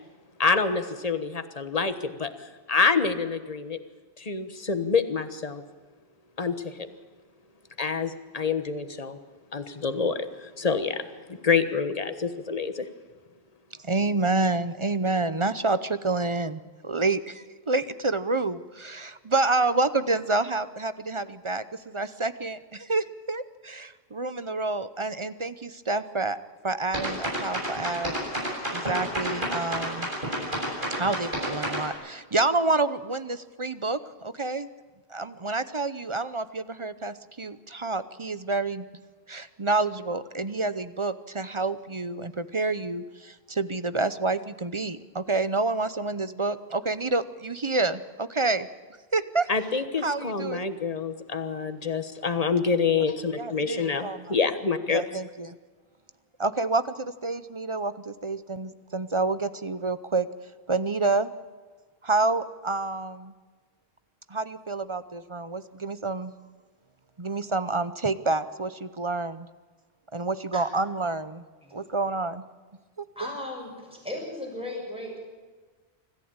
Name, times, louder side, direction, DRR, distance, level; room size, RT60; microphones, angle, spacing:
voice 1, 0.4-3.8 4.2-5.6 6.4-6.9 7.8-9.2 9.5-11.1 11.4-12.9 49.5-55.0, left 5 dB, 35° left, 10 dB, 1.4 m, -27 dB
voice 2, 13.8-26.4 26.6-28.2 28.7-30.1 31.0-34.7 35.1-38.8 39.3-48.7 49.1-49.5 50.0-50.6 53.4-54.3 54.9-55.6 56.4-60.3 60.7-61.3 62.0-63.3 64.3-66.3 67.2-69.5 70.1-71.4 71.7-72.4, right 3 dB, 35° right, 13 dB, 0.7 m, -28 dB
sound 1, 26.9-31.8, equal, 50° right, 7.6 m, -29 dB
voice 3, 71.6-72.0 73.2-75.2, left 1 dB, 5° right, -1 dB, 7.2 m, -36 dB
25.0 x 14.5 x 8.9 m, 1.4 s
omnidirectional pair, 1.1 m